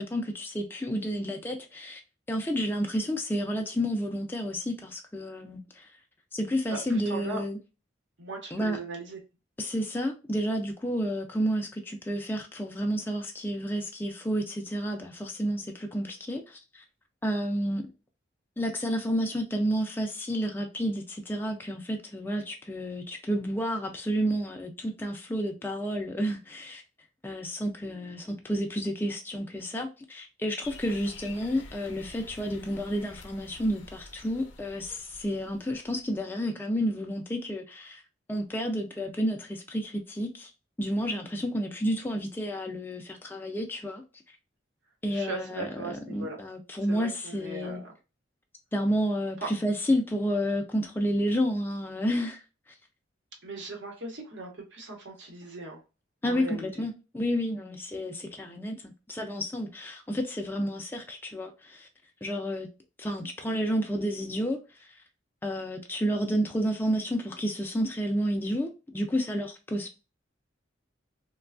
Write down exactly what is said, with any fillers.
point que tu sais plus où donner de la tête et en fait, j'ai l'impression que c'est relativement volontaire aussi parce que, hem, c'est plus Bah, facile plus tu en as, de moins tu peux les bah, analyser. c'est ça. Déjà, du coup, heu, comment est-ce que tu peux faire pour vraiment savoir ce qui est vrai, ce qui est faux et cetera? Bah, forcément, c'est plus compliqué. Hem, l'accès à l'information est tellement facile, rapide et cetera qu'en fait, heu, voilà, tu peux tu peux boire absolument, heu, tout un flot de paroles, heu, sans que sans te poser plus de questions que ça et je trouve que justement, heu, le fait, tu vois, de bombarder d'informations de partout, heu, c'est un peu je pense que derrière, il y a quand même une volonté qu'on perde peu à peu notre esprit critique. Du moins, j'ai l'impression qu'on n'est plus du tout invité à le faire travailler, tu vois? Je Et suis assez d'accord à ce hem, niveau-là. bah, pour C'est moi, vrai qu'on est, heu c'est clairement, heu, plus enfin, facile pour, heu, contrôler les gens, hein, heu. mais j'ai remarqué aussi qu'on est un peu plus infantilisé, hein, Ah en oui, complètement. réalité. Oui, oui, non, mais c'est c'est clair et net. Ça va ensemble. En fait, c'est vraiment un cercle, tu vois? Genre, heu, enfin, tu prends les gens pour des idiots, heu, tu leur donnes trop d'informations pour qu'ils se sentent réellement idiots. Du coup, ça leur pose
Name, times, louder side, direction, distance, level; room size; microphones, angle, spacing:
voice 1, 0.0-2.0 2.3-5.9 6.3-7.6 8.5-8.8 9.6-16.8 17.2-17.8 18.6-26.8 27.2-38.0 38.3-40.5 40.8-44.0 45.0-47.8 48.7-52.4 56.2-61.9 62.2-62.7 63.0-64.9 65.4-69.9, equal, 10° left, 0.3 m, -30 dB
voice 2, 6.7-7.4 8.2-9.2 45.1-46.4 46.9-47.9 49.4-49.5 53.4-55.8 56.2-56.7, right 3 dB, 70° right, 1.0 m, -38 dB
sound 1, 30.6-36.2, left 3 dB, 70° left, 0.5 m, -49 dB
3.2 x 2.2 x 2.4 m
head